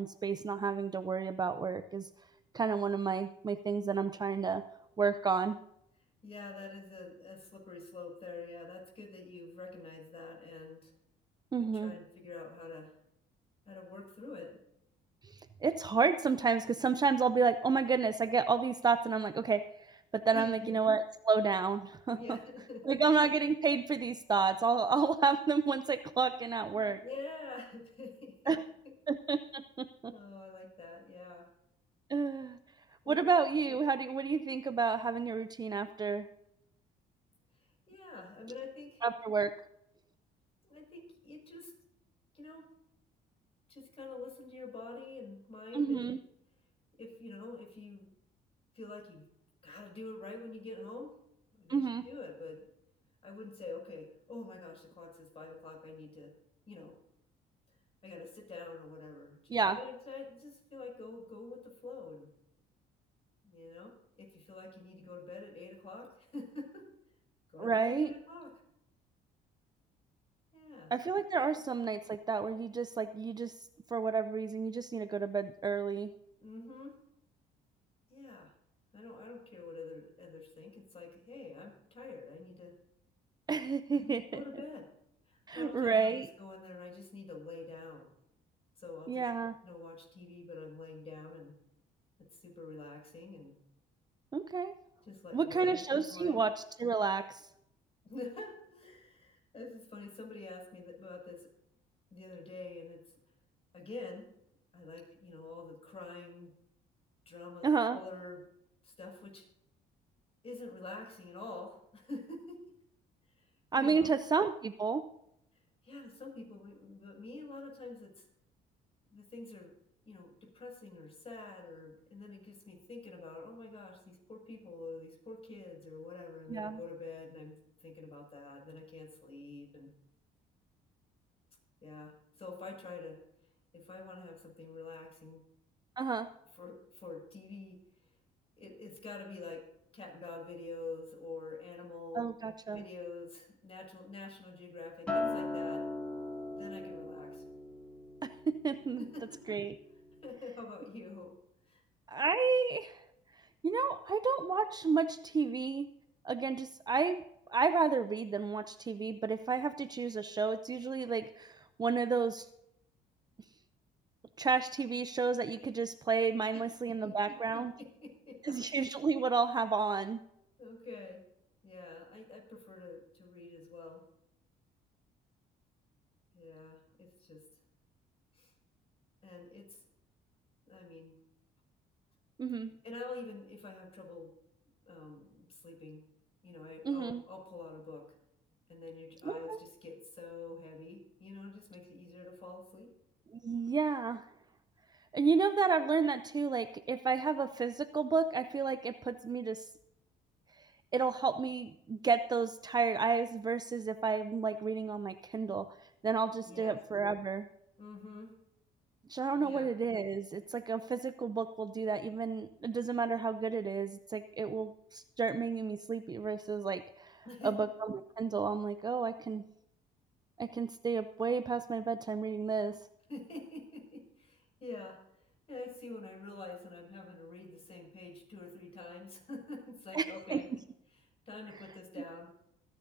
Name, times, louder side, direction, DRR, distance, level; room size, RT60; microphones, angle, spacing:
voice 1, 0.0-2.1 2.5-4.6 5.0-5.6 11.5-11.9 15.6-22.4 22.9-27.0 28.5-28.6 29.1-30.1 32.1-32.6 33.1-36.3 39.0-39.5 45.7-46.2 51.7-52.0 59.5-59.8 67.6-68.1 70.9-73.5 73.9-76.1 83.5-84.4 85.5-86.3 89.1-89.6 94.3-94.7 95.3-96.5 96.8-97.4 107.6-108.0 113.7-115.0 126.5-126.8 136.0-136.3 142.1-142.8 148.2-149.0 149.5-149.7 152.1-153.0 153.6-155.9 156.2-157.2 157.5-162.5 164.4-167.7 168.4-170.2 182.4-182.7 186.9-187.2 189.2-189.6 193.4-194.2 195.1-199.7 200.9-205.7 206.0-207.5 209.1-219.4 220.4-222.7 229.9-230.4, right 5 dB, 25° right, 11 dB, 0.5 m, -31 dB
voice 2, 6.2-10.9 11.7-13.0 13.7-14.6 20.3-20.7 22.1-23.0 26.1-26.4 27.0-28.6 30.1-31.5 33.0-33.2 37.5-39.0 40.6-41.7 42.3-42.6 43.7-46.1 47.0-48.1 48.7-49.2 49.6-51.1 51.5-52.6 53.2-56.3 56.7-56.9 58.0-62.3 63.4-66.8 67.5-68.5 70.5-70.9 76.4-76.9 78.1-78.5 78.9-82.7 83.9-84.8 85.3-88.1 88.8-89.2 89.6-91.5 92.4-93.5 95.1-96.4 98.0-101.5 102.1-103.0 103.7-104.3 104.7-106.5 107.3-108.4 108.8-109.5 110.4-112.6 113.4-114.1 115.8-118.2 119.1-119.7 120.0-127.5 127.8-129.9 131.8-133.2 133.7-135.4 136.5-137.8 138.6-139.6 139.9-142.3 142.7-145.8 146.5-147.4 149.0-149.6 149.9-151.3 151.6-151.8 166.5-166.6 166.8-168.5 170.6-171.2 171.6-174.0 176.3-177.4 178.3-178.5 179.2-179.8 180.7-181.1 182.8-184.3 184.9-186.0 186.4-188.0 188.7-192.9 206.5-206.8 207.8-208.3 209.4-209.7 217.2-217.6 223.1-230.4 230.9-232.3, left 3 dB, 35° left, 1 dB, 6.2 m, -47 dB
Acoustic guitar, 145.1-149.5 149.9-150.3, left 2 dB, 5° left, 2.7 m, -39 dB
25.5 x 10.5 x 2.7 m, 0.78 s
cardioid pair, 110°, 17 cm